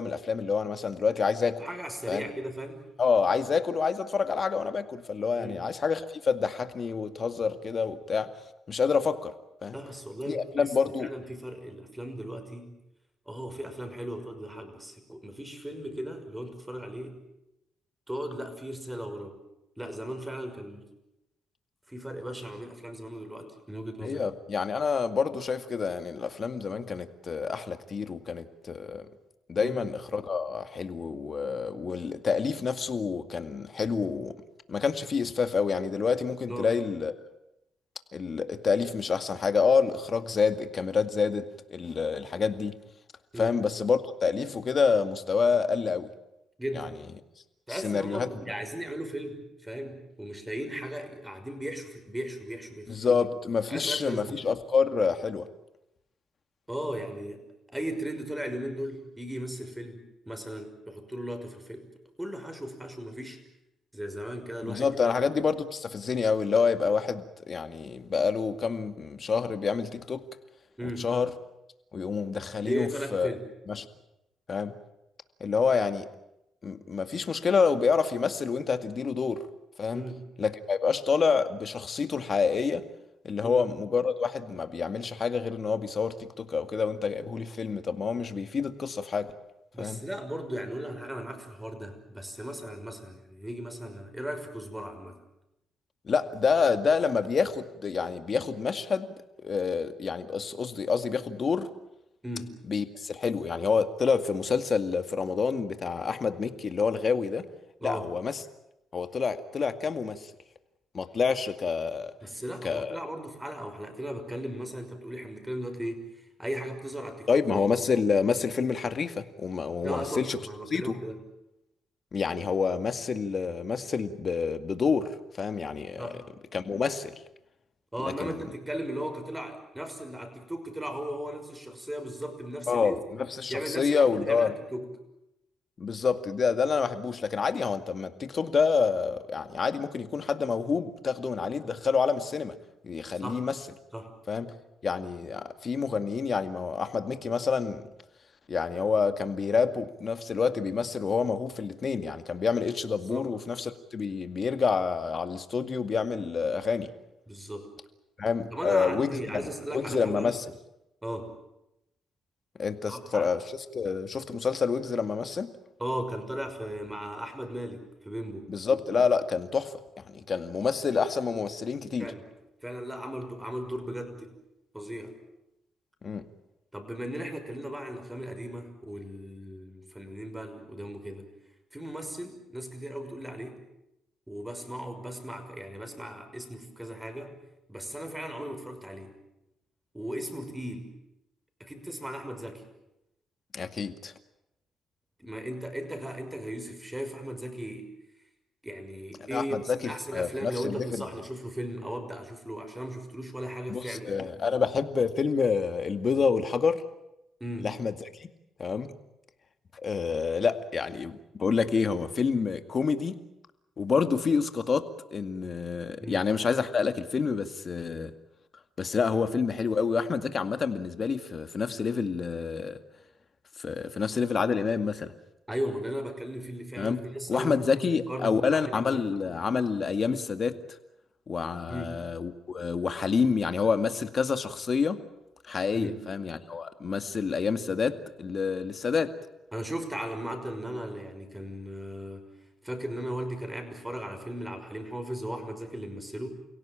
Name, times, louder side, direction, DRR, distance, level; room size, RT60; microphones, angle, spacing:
voice 1, 0.0-1.6 2.1-2.2 3.0-8.3 8.7-9.3 9.6-9.8 10.3-11.1 24.0-29.1 29.5-34.4 34.7-37.1 38.1-42.8 43.4-46.1 46.7-46.9 47.7-48.3 52.9-55.5 64.6-70.2 71.0-71.3 71.9-73.3 73.7-73.9 74.5-74.7 75.4-76.1 76.6-79.4 79.8-80.0 80.4-82.8 83.2-89.3 89.8-90.0 96.0-99.1 99.4-101.7 102.7-107.5 107.8-108.4 108.9-110.3 110.9-112.1 112.6-113.0 117.3-120.4 120.7-121.0 122.1-126.1 126.5-127.2 128.2-128.3 132.7-134.5 135.8-142.5 142.8-143.6 144.3-144.5 144.8-147.8 148.5-156.9 158.2-160.5 162.6-165.5 168.5-169.7 170.0-172.1 176.0-176.2 193.5-194.1 199.3-201.0 203.7-206.8 207.6-208.3 208.6-208.9 209.7-213.2 213.8-218.1 218.8-222.8 223.6-225.1 226.8-227.0 227.3-230.8 231.3-235.0 235.4-239.1, left 5 dB, 45° left, 8 dB, 2.2 m, -28 dB
voice 2, 1.6-2.8 5.4-5.6 9.7-12.8 13.3-17.2 18.1-19.4 19.8-20.9 21.9-24.3 29.6-29.8 36.5-36.7 43.3-43.5 46.6-46.9 47.7-53.2 53.7-54.4 56.7-57.4 57.7-61.9 62.2-63.4 63.9-65.0 70.8-71.1 72.7-73.5 79.9-80.2 83.4-83.6 89.7-95.2 102.2-102.6 107.8-108.1 112.2-117.5 119.8-121.1 126.0-126.2 127.9-132.9 133.5-134.9 143.1-143.4 143.9-144.1 153.0-153.3 157.3-157.7 158.5-160.3 161.0-161.4 162.9-163.3 165.8-168.6 172.0-172.2 172.6-174.3 174.7-175.2 176.7-181.3 181.7-183.6 184.3-187.4 187.7-189.2 189.9-190.9 191.6-192.6 195.2-197.9 198.6-204.2 207.4-207.8 216.0-216.3 219.1-219.2 225.5-229.0 231.7-232.0 235.7-236.0 239.5-242.3 242.6-246.3, equal, 10° right, 7 dB, 5.9 m, -37 dB
29.5 x 17.0 x 8.9 m, 0.87 s
cardioid pair, 90°, 0 cm